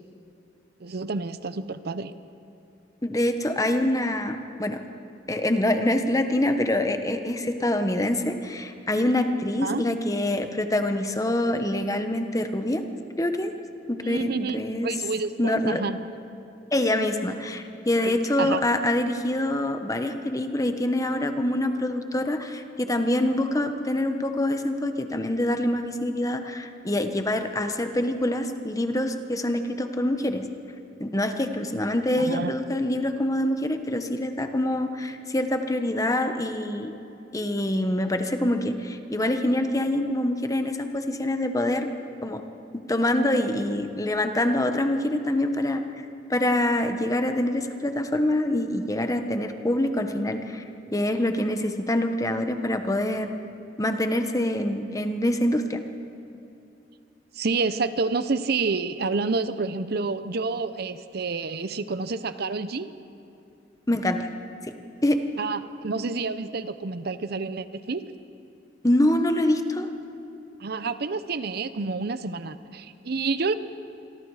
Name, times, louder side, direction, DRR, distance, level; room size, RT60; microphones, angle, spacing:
voice 1, 0.8-2.1 9.6-9.8 14.0-16.0 18.0-18.7 32.2-32.6 57.3-62.9 65.4-68.0 70.6-73.5, right 4 dB, 60° right, 12 dB, 0.7 m, -29 dB
voice 2, 3.0-4.8 5.3-12.8 13.2-13.5 13.9-14.9 15.4-15.8 16.7-30.4 31.0-36.9 37.3-41.9 42.2-42.4 42.9-45.8 46.3-50.6 50.9-53.4 53.8-55.8 63.9-64.3 64.6-64.7 65.0-65.2 68.8-69.9, left 1 dB, 20° left, 6 dB, 1.2 m, -25 dB
26.5 x 22.5 x 4.9 m, 2.7 s
head